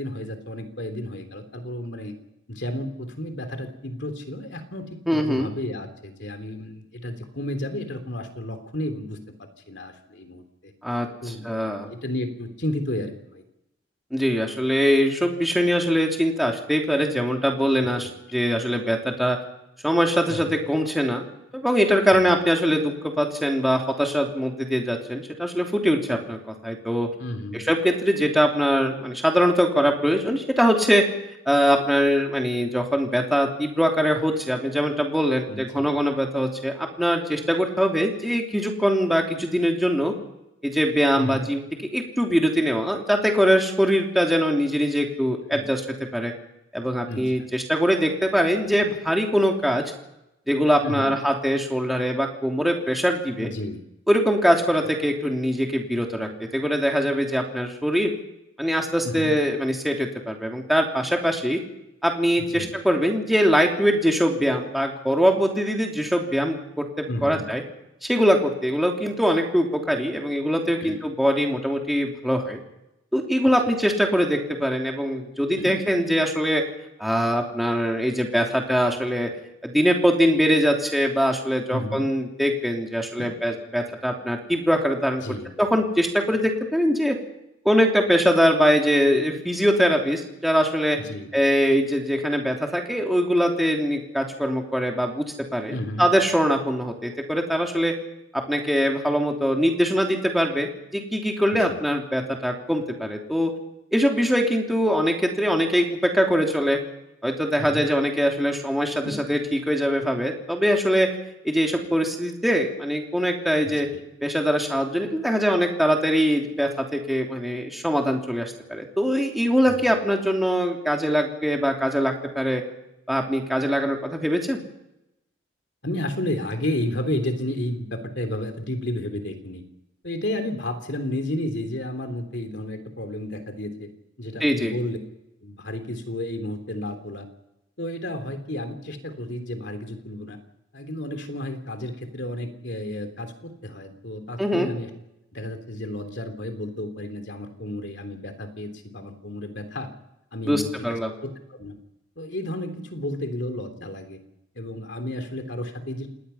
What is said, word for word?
দিন হয়ে যাচ্ছে, অনেক কয়েকদিন হয়ে গেল। তারপরেও মানে যেমন প্রথম এই ব্যথাটা তীব্র ছিল, এখনো ঠিক হুম, হুম। তীব্রভাবেই আছে যে আমি উম এটা যে কমে যাবে এটার কোন আসলে লক্ষণই বুঝতে পারছি না আসলে এই মুহূর্তে। তো আচ্ছা। এটা নিয়ে একটু চিন্তিতই আরকি ভাই। জি, আসলে এইসব বিষয় নিয়ে আসলে চিন্তা আসতেই পারে। যেমনটা বললেন আস যে আসলে ব্যথাটা সময়ের সাথে, সাথে জি। কমছে না এবং এটার কারণে জি। আপনি আসলে দুঃখ পাচ্ছেন বা হতাশার মধ্যে দিয়ে যাচ্ছেন সেটা আসলে ফুটে উঠছে আপনার কথায়। তো হুম, হুম। এসব ক্ষেত্রে যেটা আপনার মানে সাধারণত করা প্রয়োজন সেটা হচ্ছে আ আপনার মানি যখন ব্যথা তীব্র আকারে হচ্ছে, আপনি যেমনটা বললেন যে জি। ঘন, ঘন ব্যথা হচ্ছে, আপনার চেষ্টা করতে হবে যে কিছুক্ষণ বা কিছুদিনের জন্য এই যে ব্যায়াম হুম, বা হুম। জিম থেকে একটু বিরতি নেওয়া। যাতে করে শরীরটা যেন নিজে, নিজে একটু হুম। অ্যাডজাস্ট হতে পারে এবং আপনি আচ্ছা। চেষ্টা করে দেখতে পারেন যে ভারী কোন কাজ যেগুলো হুম, আপনার হুম। হাতে, শোল্ডারে বা কোমরে প্রেশার দিবে, জি। ঐরকম কাজ করা থেকে একটু নিজেকে বিরত রাখতে। এতে করে দেখা যাবে যে আপনার শরীর মানে আস্তে, হুম, আস্তে হুম। মানে সেট হতে পারবে এবং তার পাশাপাশি আপনি জি। চেষ্টা করবেন যে লাইট ওয়েট যেসব ব্যায়াম বা ঘরোয়া পদ্ধতিতে যেসব ব্যায়াম করতে হুম, করা হুম। যায় সেগুলা করতে। এগুলাও কিন্তু অনেকটা উপকারী এবং এগুলাতেও কিন্তু বডি মোটামুটি ভালো হয়। তো এগুলো আপনি আচ্ছা। চেষ্টা করে দেখতে পারেন এবং যদি দেখেন যে আসলে আ আপনার এই যে ব্যথাটা আসলে দিনের পর দিন বেড়ে যাচ্ছে বা আসলে হুম, যখন হুম। দেখবেন যে আসলে ব্য ব্যথাটা আপনার তীব্র আকারে ধারণ করছে, জি। তখন চেষ্টা করে দেখতে পারেন যে কোন একটা পেশাদার বা এই যে ফিজিওথেরাপিস্ট যারা আসলে জি। এই যে যেখানে ব্যথা থাকে ওইগুলাতে নি কাজকর্ম করে বা বুঝতে পারে, হুম, হুম। তাদের শরণাপন্ন হতে। এতে করে তারা আসলে আপনাকে ভালোমতো নির্দেশনা দিতে পারবে যে কি, কি করলে জি। আপনার ব্যথাটা কমতে পারে। তো এসব বিষয় কিন্তু অনেক ক্ষেত্রে অনেকেই উপেক্ষা করে চলে। হয়তো হুম, দেখা যায় হুম। যে অনেকে আসলে সময়ের সাথে, সাথে ঠিক হয়ে যাবে ভাবে। তবে আসলে এই যে এইসব পরিস্থিতিতে মানে কোন একটা এই যে জি। পেশাদারের সাহায্য নিলে দেখা যায় অনেক তাড়াতাড়ি ব্যথা থেকে মানে সমাধান চলে আসতে পারে। তো এই এগুলা কি জি। আপনার জন্য কাজে লাগবে বা কাজে লাগতে পারে বা আপনি কাজে লাগানোর কথা ভেবেছেন? আমি আসলে আগে এইভাবে এটা জিনি এই ব্যাপারটা এভাবে এত ডিপলি ভেবে দেখিনি। তো এটাই আমি ভাবছিলাম নিজে, নিজেই যে আমার মধ্যে এই ধরনের একটা প্রবলেম দেখা দিয়েছে। যেটা জি, আপনি জি। বললেন, ভারী কিছু এই মুহূর্তে না তোলা। তো এটা হয় কি আমি চেষ্টা করি যে ভারী কিছু তুলব না। আ কিন্তু অনেক সময় হয় কাজের ক্ষেত্রে অনেক এ এ কাজ করতে হয়। তো হু, তাৎক্ষণিক হু। আমি দেখা যাচ্ছে যে লজ্জার ভয়ে বলতেও পারি না যে আমার কোমরে আমি ব্যথা পেয়েছি বা আমার কোমরে ব্যথা। আমি এই বুঝতে মুহূর্তে কাজটা পারলাম। করতে পারব না। তো এই ধরনের কিছু বলতে গেলেও লজ্জা লাগে এবং আমি আসলে কারো সাথে যে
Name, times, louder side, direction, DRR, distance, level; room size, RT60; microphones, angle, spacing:
voice 1, 0.0-2.1 2.5-4.8 5.1-10.7 11.2-13.4 17.8-18.1 20.3-20.5 22.1-22.4 27.2-27.6 35.5-35.9 41.1-41.5 45.5-45.6 47.1-47.2 50.8-51.1 53.4-53.8 59.0-59.3 62.4-62.7 67.1-67.5 70.8-71.0 75.6-75.7 81.7-82.1 83.2-83.3 85.2-85.5 91.0-91.3 95.7-96.1 101.7-101.8 107.6-107.9 109.0-109.2 113.6-114.0 119.7-119.8 125.8-129.6 130.0-133.9 134.2-135.0 135.4-137.3 137.8-140.4 140.7-144.9 145.3-149.9 150.3-151.7 152.2-154.2 154.5-156.1, left 1 dB, 65° left, 7 dB, 3.1 m, -32 dB
voice 2, 5.1-5.5 10.8-11.1 11.4-11.9 14.1-19.4 19.8-21.3 21.5-27.1 27.5-31.1 31.5-40.1 40.6-41.6 41.9-45.8 46.1-46.3 46.7-49.8 50.5-53.5 54.1-58.1 58.6-61.6 62.0-67.6 68.0-72.6 73.1-76.6 77.0-79.3 79.6-85.2 85.6-87.2 87.6-91.0 91.3-95.2 95.5-97.9 98.3-103.5 103.9-106.8 107.2-111.1 111.4-113.9 114.2-122.6 123.1-124.6 134.4-134.7 144.4-144.7 150.5-151.1, equal, ahead, 1 dB, 3.1 m, -22 dB
27.5 x 19.5 x 5.8 m, 0.88 s
head